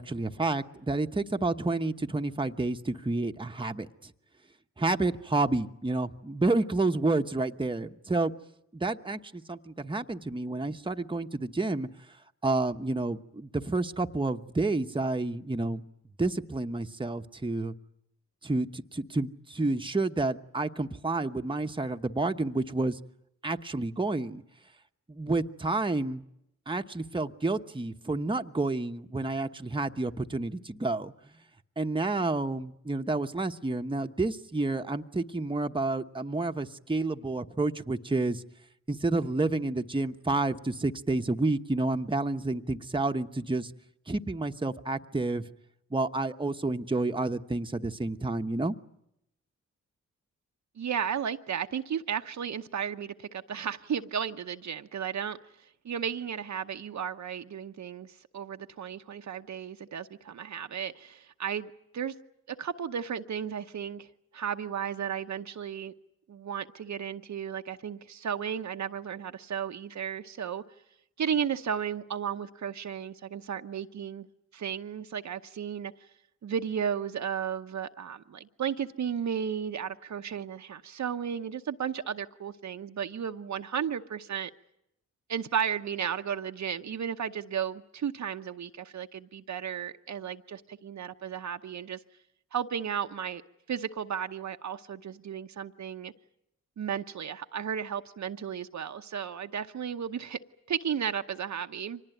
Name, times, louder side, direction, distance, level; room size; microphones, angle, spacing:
voice 1, 0.0-4.1 4.8-8.3 8.7-11.9 12.4-15.8 16.2-17.7 18.4-23.0 23.4-24.4 25.1-26.2 26.7-31.1 31.8-38.4 38.9-43.7 44.1-45.5 45.9-48.8, right 2 dB, 15° right, 1.0 m, -30 dB
voice 2, 50.8-62.1 62.5-64.1 64.3-65.9 66.3-70.6 71.2-74.3 74.5-75.9 76.4-84.5 85.3-92.0 92.5-93.4 93.7-96.1 96.8-100.4 100.7-102.0, right 8 dB, 60° right, 0.9 m, -34 dB
24.5 x 19.0 x 9.1 m
cardioid pair, 55°, 31 cm